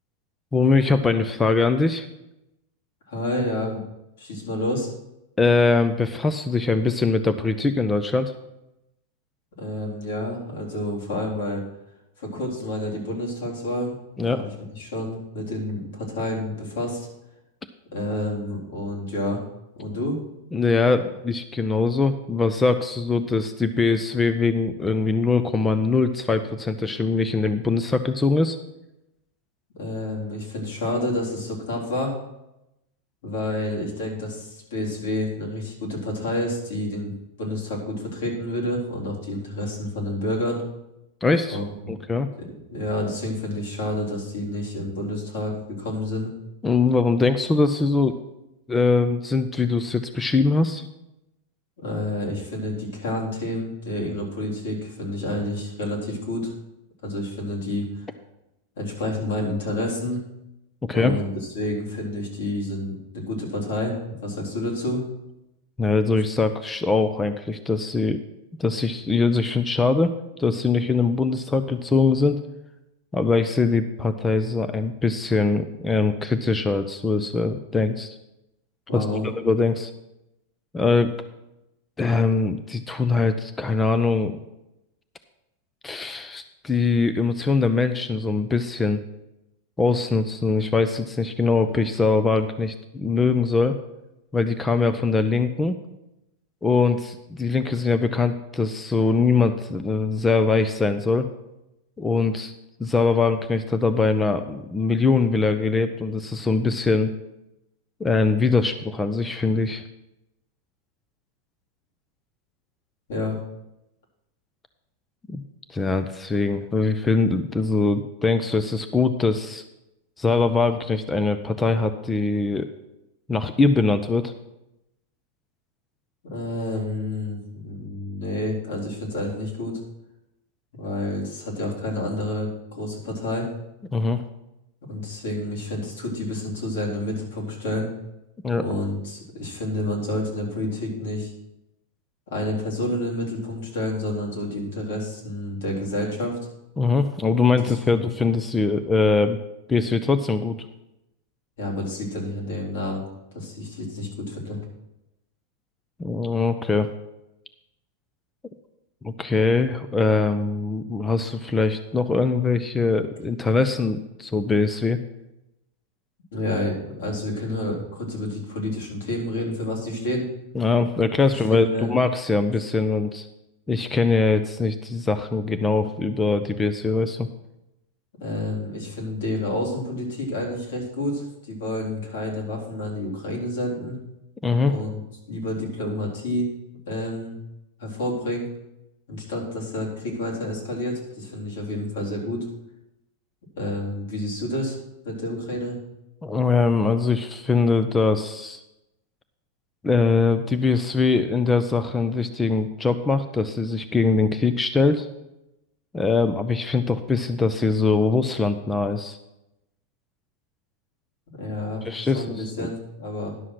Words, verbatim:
Romeo, ich habe eine Frage an dich. Hi, ja, schieß mal los. Ähm, befasst du dich ein bisschen mit der Politik in Deutschland? Ähm, ja, also vor allem, weil vor kurzem war ja die Bundestagswahl. Da habe Ja. ich mich schon mit den Parteien befasst. Ähm, und ja, und du? Ja, ich genauso. Was sagst du so, dass die B S W wegen irgendwie null Komma null zwei Prozent der Stimmen nicht in den Bundestag gezogen ist? Ähm, ich finde es schade, dass es so knapp war, weil ich denke, dass B S W eine richtig gute Partei ist, die den Bundestag gut vertreten würde und auch die Interessen von den Bürgern. Echt? Und Okay. ja, deswegen finde ich schade, dass die nicht im Bundestag gekommen sind. Und warum denkst du, dass sie so ähm, sind, wie du es jetzt beschrieben hast? Äh, ich finde die Kernthemen der ihrer Politik finde ich eigentlich relativ gut. Also ich finde, die entsprechen meinen Interessen Okay. und deswegen finde ich, die sind eine gute Partei. Was sagst du dazu? Ja, also ich sag auch eigentlich, dass sie, dass ich, also ich finde es schade, dass sie nicht in den Bundestag gezogen sind. Aber ich sehe die Partei so ein bisschen ähm, kritischer, als du es äh, denkst, was du Warum? darüber denkst. Äh, ähm, die tun halt, keine Ahnung, die Emotionen der Menschen so ein bisschen ausnutzen. Ich weiß jetzt nicht genau, ob ich Sarah Wagenknecht nicht mögen soll, weil die kam ja von der Linken. Und die Linke sind ja bekannt, dass so niemand äh, sehr weich sein soll. Und Sarah Wagenknecht hat da bei einer Millionenvilla gelebt und das ist so ein bisschen ein Widerspruch an sich, finde ich. Ja, Ja, deswegen, weil ich finde, also denkst du, es ist gut, dass Sarah Wagenknecht eine Partei hat, die nach ihr benannt wird? ähm, nee, also ich finde es eigentlich nicht gut, weil es hat ja auch keine andere große Partei Mhm. und deswegen, ich finde, es tut die ein bisschen zu sehr in den Mittelpunkt stellen Ja. und ich finde, man sollte in der Politik nicht eine Person in den Mittelpunkt stellen, sondern so die Interessen der Gesellschaft. Mhm. Aber du meintest ja, du findest die äh, B S W trotzdem gut. Ja, aber das liegt ja nicht an dem Namen, dass ich die jetzt nicht gut finde. Okay. Okay, ähm, hast du vielleicht noch irgendwelche Interessen zur B S W? Ja, also wir können ja kurz über die politischen Themen reden, für was die stehen. Ja, erklär's Ich mir, weil du finde, magst ja ein bisschen und ich kenne ja jetzt nicht die Sachen genau über die B S W, weißt du? ähm, ich finde deren Außenpolitik eigentlich recht gut. Die wollen keine Waffen an die Ukraine senden Mhm. und lieber Diplomatie ähm, hervorbringen, anstatt dass der Krieg weiter eskaliert. Das finde ich auf jeden Fall sehr gut. Ähm, wie siehst du das mit der Ukraine? Ähm, also ich finde, dass äh, die B S W in der Sache einen richtigen Job macht, dass sie sich gegen den Krieg stellt. Ähm, aber ich finde doch ein bisschen, dass sie so Russland nah ist. Ja, Verstehst schon ein du? bisschen, aber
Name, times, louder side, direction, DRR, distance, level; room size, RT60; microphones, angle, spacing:
voice 1, 0.5-2.1 5.4-8.3 14.2-14.4 20.5-28.6 41.2-41.6 41.9-42.3 46.6-48.2 48.7-50.8 60.8-61.2 65.8-68.2 68.6-70.1 70.4-72.4 73.1-78.2 78.9-79.0 79.4-79.9 80.7-81.1 82.0-84.4 85.8-89.0 89.8-93.7 94.3-95.8 96.6-101.3 102.0-102.5 102.8-107.1 108.0-109.8 115.3-115.4 115.7-119.6 120.2-122.7 123.3-124.3 133.9-134.2 138.4-138.6 146.8-149.4 149.7-150.6 156.0-156.9 159.0-165.0 170.6-173.3 173.7-177.3 184.4-184.7 196.2-198.6 199.8-205.1 205.9-209.2 211.8-212.7, left 4 dB, 10° left, 10 dB, 0.4 m, -22 dB
voice 2, 3.1-3.8 4.2-4.9 9.6-11.6 12.2-14.0 14.3-14.5 14.8-17.1 17.9-19.4 19.8-20.2 29.8-32.1 33.2-37.1 37.4-40.7 41.5-41.7 42.4-46.3 51.8-56.5 57.0-58.0 58.8-60.2 60.9-65.1 78.9-79.3 113.1-113.4 126.2-129.8 130.7-133.5 134.8-137.9 138.6-141.3 142.3-146.4 147.6-148.1 151.6-153.0 153.3-154.6 166.3-170.3 171.5-171.9 178.2-184.0 184.7-185.0 185.3-186.5 186.9-187.4 187.8-188.5 189.1-192.5 193.6-194.8 195.0-195.8 211.3-213.3, left 1 dB, 80° left, -3 dB, 3.9 m, -29 dB
11.0 x 6.3 x 5.8 m, 0.89 s
supercardioid pair, 175°, 0 cm